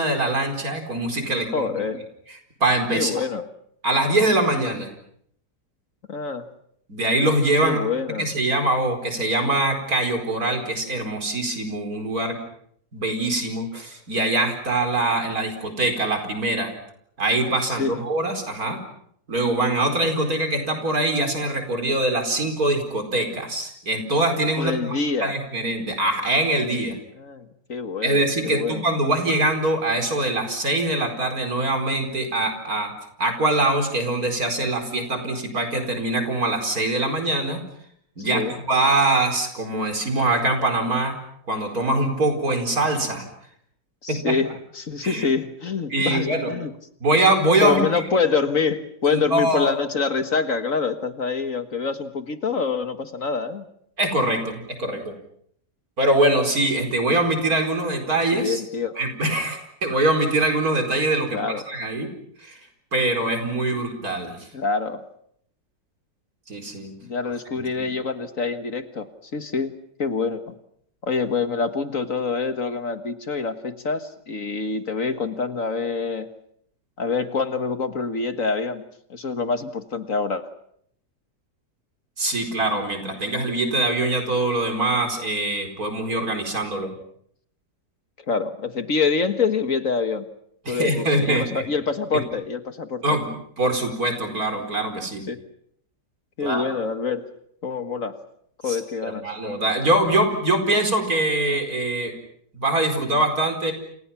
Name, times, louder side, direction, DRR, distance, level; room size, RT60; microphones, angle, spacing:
voice 1, 0.0-1.7 2.6-3.2 3.8-4.9 6.9-7.9 8.2-12.4 12.9-16.7 17.2-18.8 19.3-27.0 28.0-32.9 33.2-37.6 38.2-41.2 41.5-43.3 44.1-44.3 45.0-45.3 45.9-46.5 47.0-48.0 49.1-49.7 54.0-55.2 56.0-58.6 59.0-61.4 61.7-62.1 62.4-62.6 62.9-64.5 66.5-66.9 67.8-67.9 82.2-86.9 90.7-91.6 93.0-93.3 93.6-95.2 96.4-96.8 98.6-98.8 99.0-102.1 102.5-103.7, right 2 dB, 55° right, 5 dB, 5.1 m, -23 dB
voice 2, 1.5-2.0 2.9-3.4 6.1-6.5 7.6-8.3 17.7-18.0 24.6-25.3 27.2-28.8 38.2-38.5 44.0-46.7 47.6-53.6 58.3-58.9 61.3-61.6 64.5-65.0 67.0-69.7 70.0-70.5 71.0-76.3 77.0-78.8 79.1-80.5 88.3-90.2 90.7-93.2 95.3-95.4 96.4-97.2 97.6-98.2 98.6-99.2, left 5 dB, 50° left, 9 dB, 1.8 m, -26 dB
29.0 x 29.0 x 5.9 m, 0.68 s
omnidirectional pair, 1.8 m